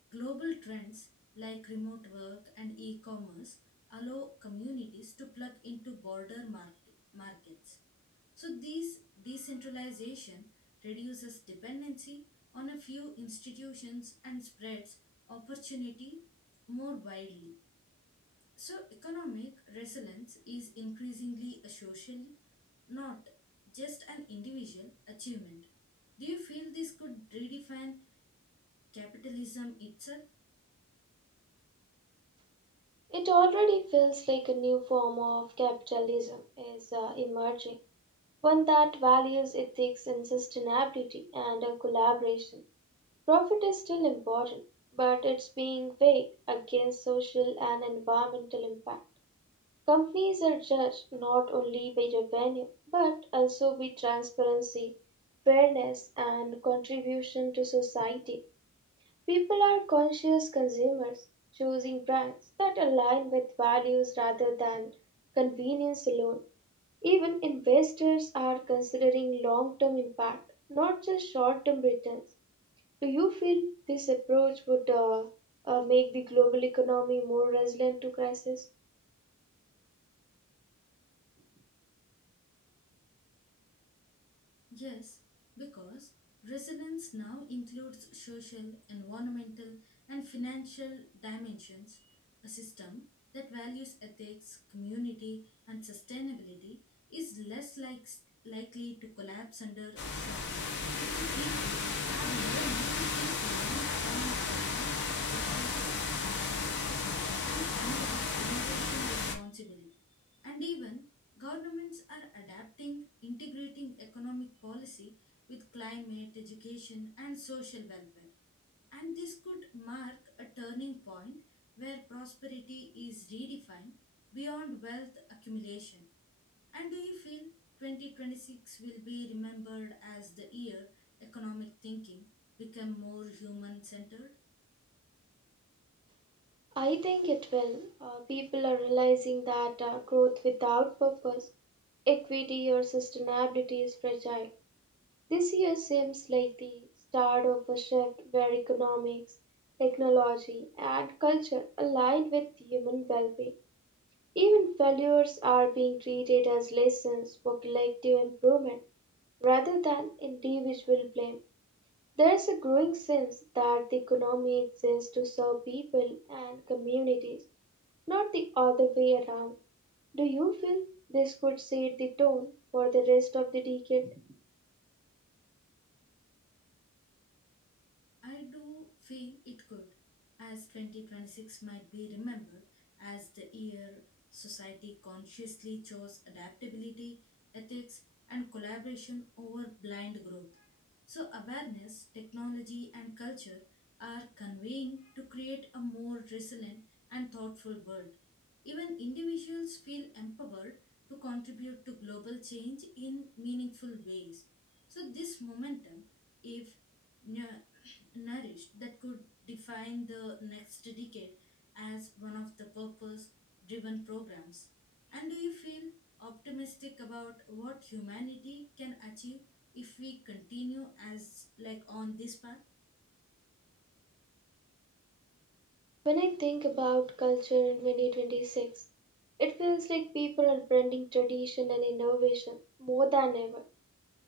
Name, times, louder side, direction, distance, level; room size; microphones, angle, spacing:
voice 1, 0.1-1.1 1.3-3.5 3.9-6.7 7.1-7.8 8.4-10.5 10.8-12.2 12.5-15.0 15.3-16.2 16.7-17.6 18.6-22.3 22.9-23.2 23.7-25.7 26.2-28.0 28.9-30.2 84.7-85.2 85.6-86.1 86.4-92.1 92.4-93.1 93.3-96.8 97.1-98.2 98.4-100.6 101.1-104.9 105.2-105.7 107.5-109.9 110.4-111.1 111.3-115.1 115.5-118.3 118.9-121.4 121.8-123.9 124.3-126.0 126.7-130.9 131.2-132.3 132.6-134.3 178.2-179.9 180.4-182.6 183.0-184.0 184.3-187.2 187.5-188.0 188.3-190.7 191.1-193.6 194.0-196.8 197.1-198.1 198.6-200.8 201.1-204.4 204.9-206.0 206.4-206.7 207.2-211.3 211.7-213.3 213.6-214.7 215.1-219.4 219.7-222.6, left 2 dB, 70° left, 1.1 m, -44 dB
voice 2, 33.1-37.8 38.4-42.5 43.3-44.6 44.9-49.0 49.9-54.9 55.5-58.4 59.3-61.2 61.6-64.9 65.4-66.4 67.0-70.4 70.7-72.2 73.0-75.3 75.7-78.6 136.8-141.4 142.1-144.5 145.3-146.9 147.1-149.2 149.8-153.5 154.4-158.8 159.4-161.4 162.2-167.4 168.1-169.5 170.1-174.1 226.0-228.7 229.4-233.6, right 3 dB, 20° right, 0.6 m, -28 dB
sound 1, 100.0-109.3, left 4 dB, 55° left, 0.8 m, -34 dB
6.4 x 2.5 x 2.8 m
head